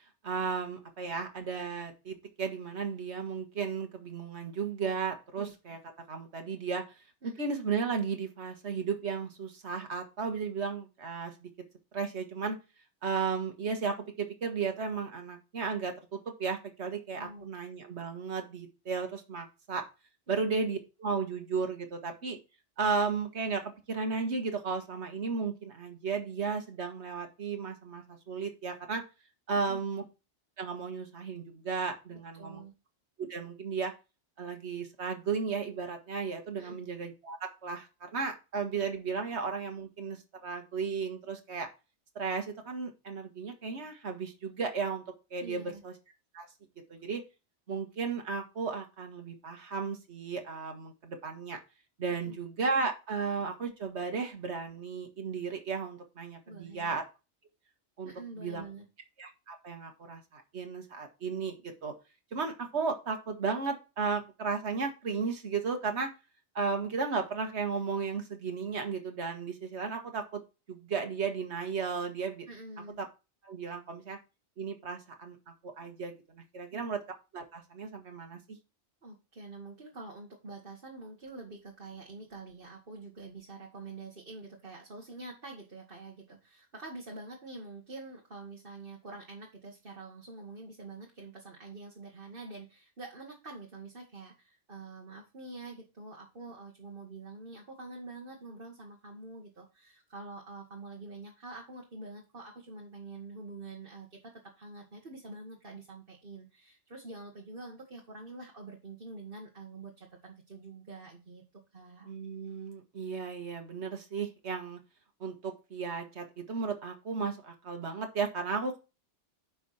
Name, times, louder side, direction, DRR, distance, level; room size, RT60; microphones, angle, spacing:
voice 1, 0.2-5.8 6.1-6.8 7.2-11.5 11.9-12.6 13.0-19.8 20.3-22.4 22.8-29.0 29.5-30.0 30.6-32.6 33.2-33.9 34.4-41.7 42.2-45.0 45.3-45.9 46.3-46.5 46.9-47.2 47.7-51.6 52.0-57.0 58.0-58.1 58.4-58.6 59.2-61.9 62.3-66.1 66.6-70.4 70.7-72.5 73.0-73.1 73.4-74.2 74.6-75.4 75.6-77.0 77.3-78.6 112.1-114.8 115.2-118.8, right 5 dB, 75° right, 4 dB, 1.9 m, -34 dB
voice 2, 17.2-17.5 20.3-20.4 29.5-29.8 32.1-32.7 36.6-36.8 45.4-45.8 52.1-52.4 56.5-56.9 58.0-58.9 72.5-73.0 79.0-112.1, right 3 dB, 50° right, 0 dB, 2.0 m, -46 dB
10.0 x 5.5 x 4.3 m, 0.29 s
omnidirectional pair, 1.1 m